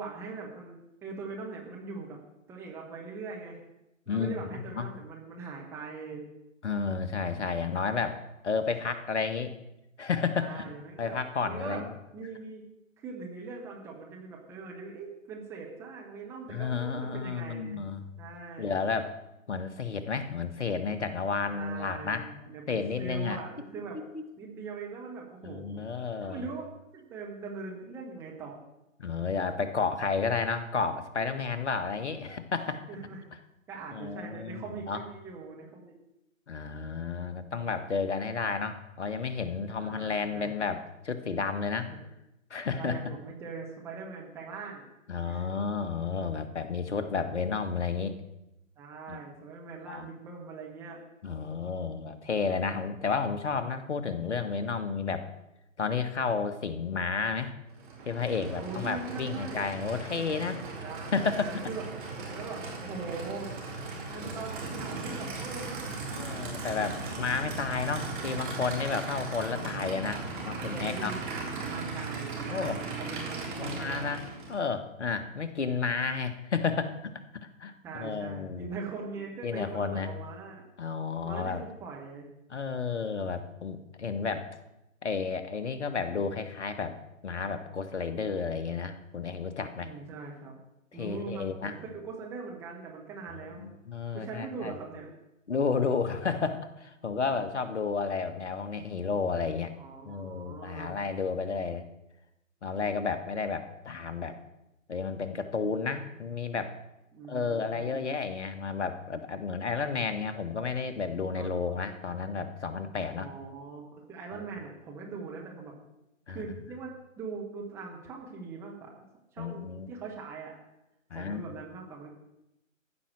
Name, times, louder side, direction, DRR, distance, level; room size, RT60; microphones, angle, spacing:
voice 1, 0.0-2.2 2.5-3.6 4.1-6.2 10.3-11.8 12.1-12.7 13.0-17.8 18.2-18.9 21.5-24.0 24.4-25.9 26.2-28.7 32.9-33.2 33.7-36.0 39.8-40.6 42.8-44.9 45.2-45.5 48.8-51.0 58.6-59.7 60.8-61.9 62.1-63.5 64.1-66.1 66.8-67.0 70.5-74.1 77.8-80.6 81.2-82.3 89.8-90.6 90.9-93.7 94.1-95.1 99.8-101.0 107.1-108.2 111.3-111.7 113.1-115.7 116.3-119.0 119.3-120.6 121.1-122.1, right 4 dB, 5° right, -2 dB, 1.0 m, -41 dB
voice 2, 4.1-4.9 6.6-9.5 10.0-10.6 11.0-11.9 16.5-18.0 18.6-19.1 19.5-22.3 22.7-23.4 23.9-24.2 25.4-26.5 29.0-32.8 33.9-35.0 36.5-41.9 42.5-43.0 45.1-48.2 49.1-49.2 49.9-50.0 51.2-55.3 55.8-57.5 58.0-60.6 61.1-61.6 64.1-64.4 66.1-71.1 72.5-72.8 73.6-78.7 79.4-80.1 80.8-81.6 82.5-84.5 85.0-87.0 87.2-89.9 91.0-91.7 93.3-94.8 95.5-99.7 100.0-101.8 102.6-104.4 104.9-106.7 107.3-113.3 114.3-114.4 116.3-116.4 119.4-119.9 121.1-121.4, left 5 dB, 55° left, 9 dB, 1.4 m, -32 dB
Aircraft / Idling, 57.7-74.7, right 3 dB, 35° right, 3.5 m, -37 dB
14.5 x 5.8 x 7.6 m, 0.91 s
figure-of-eight pair, 140°, 40 cm